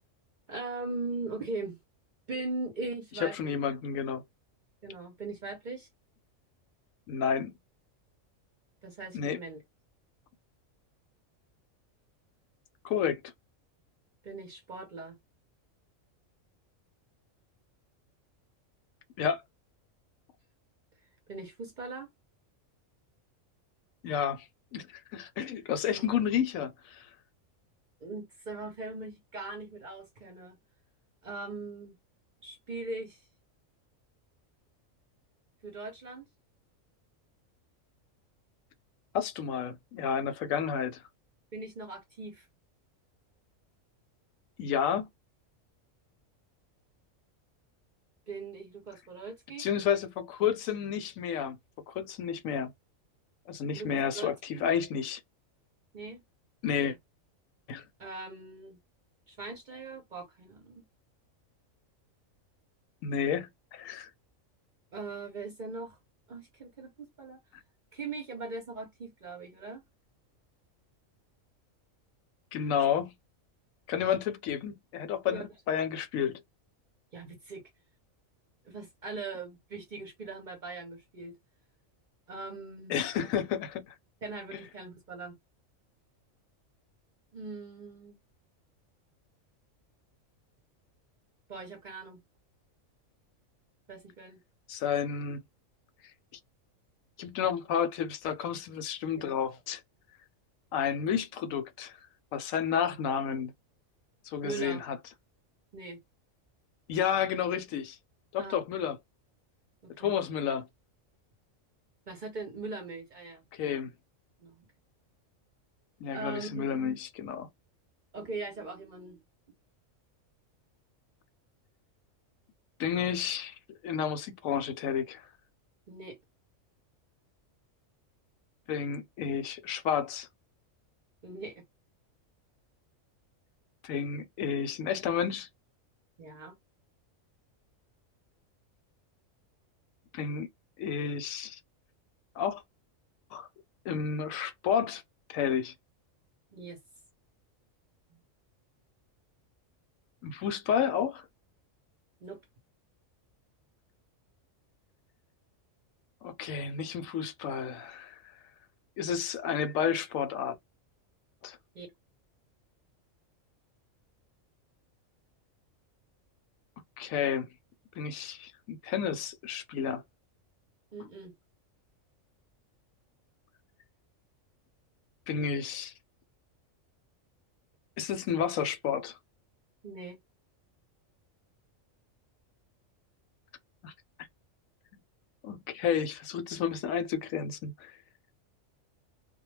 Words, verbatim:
Ähm, okay. Bin ich Ich habe schon weiblich? jemanden, genau. Genau. Bin ich weiblich? Nein. Das heißt, ich bin Nee, männlich. korrekt. Bin ich Sportler? Ja, Bin ich Fußballer? ja. Du hast echt einen guten Riecher. Das ist einfach ein Feld, wo ich mich gar nicht mit auskenne. Ähm, spiele ich für Deutschland? Hast du mal? Ja, in der Vergangenheit. Bin ich noch aktiv? Ja, Bin ich Lukas Podolski? beziehungsweise vor kurzem nicht mehr. Vor kurzem nicht mehr. Also nicht Lukas mehr so aktiv, Podolski? eigentlich nicht. Nee. Nee, Ähm, Schweinsteiger? Boah, keine Ahnung. nee. Äh, wer ist denn noch? Oh, ich kenne keine Fußballer. Kimmich, aber der ist noch aktiv, glaube ich, oder? Genau. Kann dir mal einen Tipp geben. Er hat auch bei Ja, den bitte. Bayern gespielt. Ja, witzig. Fast alle wichtigen Spieler haben bei Bayern gespielt. Ähm, kenne halt wirklich keinen Fußballer. Hm, boah, ich habe keine Ahnung. Ich weiß nicht, wer. Sein, ich gebe dir noch ein paar Tipps, da kommst du bestimmt Okay. drauf. Ein Milchprodukt, was seinen Nachnamen so gesehen Müller. hat. Nee. Ja, genau richtig. Doch, Ah, doch, Müller. Der okay. Thomas Müller. Was hat denn Müllermilch? Ah ja. Okay. Genau, okay. Ja, genau, diese Ähm, Müllermilch, genau. okay, ja, ich habe auch jemanden. Bin ich in der Musikbranche tätig? Nee, Bin ich schwarz? nee, Bin ich ein echter Mensch? ja, Bin ich auch im Sport tätig? yes. Im Fußball auch? Nope. Okay, nicht im Fußball. Ist es eine Ballsportart? Nee. Okay, bin ich ein Tennisspieler? Mm-mm. Bin ich, ist es ein Wassersport? Nee. Okay, ich versuche das mal ein bisschen einzugrenzen.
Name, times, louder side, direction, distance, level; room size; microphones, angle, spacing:
voice 1, 0.5-1.8 2.3-3.6 4.8-5.9 8.8-9.6 14.2-15.2 21.3-22.1 26.0-26.1 28.0-30.6 31.2-32.0 32.4-33.2 35.6-36.2 41.5-42.5 48.3-49.7 53.7-54.3 55.9-56.2 56.8-57.0 58.0-58.8 59.3-60.8 64.9-66.0 66.3-67.4 67.9-69.8 75.3-75.5 77.1-77.6 78.7-81.3 82.3-82.9 84.2-85.3 87.3-88.2 91.5-92.2 93.9-94.4 99.2-99.3 104.4-104.8 105.7-106.0 108.4-108.6 109.8-110.1 112.1-113.8 114.4-114.7 116.1-117.0 118.1-119.2 125.9-126.2 131.2-131.6 136.2-136.6 146.5-146.8 148.1-148.2 152.2-152.4 161.7-161.9 170.9-171.3 179.8-180.2, right 3 dB, 50° right, 0.6 m, -40 dB
voice 2, 3.2-4.2 7.1-7.5 9.1-9.4 12.8-13.2 19.2-19.4 24.0-24.5 24.7-27.1 39.1-41.0 44.6-45.1 49.6-51.6 51.9-52.7 53.5-55.2 56.6-57.0 57.7-57.8 63.0-64.1 72.5-73.1 73.9-76.4 82.9-83.9 84.5-84.6 94.7-95.4 97.2-99.8 100.7-101.9 102.3-103.5 104.2-105.0 106.9-108.0 108.3-109.0 110.0-110.7 113.5-113.9 116.0-117.5 122.8-125.3 128.7-130.3 133.8-135.5 140.1-140.5 140.8-141.6 142.4-142.6 143.3-143.5 143.9-145.0 145.3-145.7 150.2-151.3 156.2-158.2 159.0-160.6 161.4-161.6 167.0-167.5 168.0-170.0 171.0-171.1 175.3-175.9 178.0-179.1 183.8-183.9 185.4-188.0, left 8 dB, 80° left, 1.0 m, -31 dB
2.2 x 2.1 x 3.1 m
omnidirectional pair, 1.4 m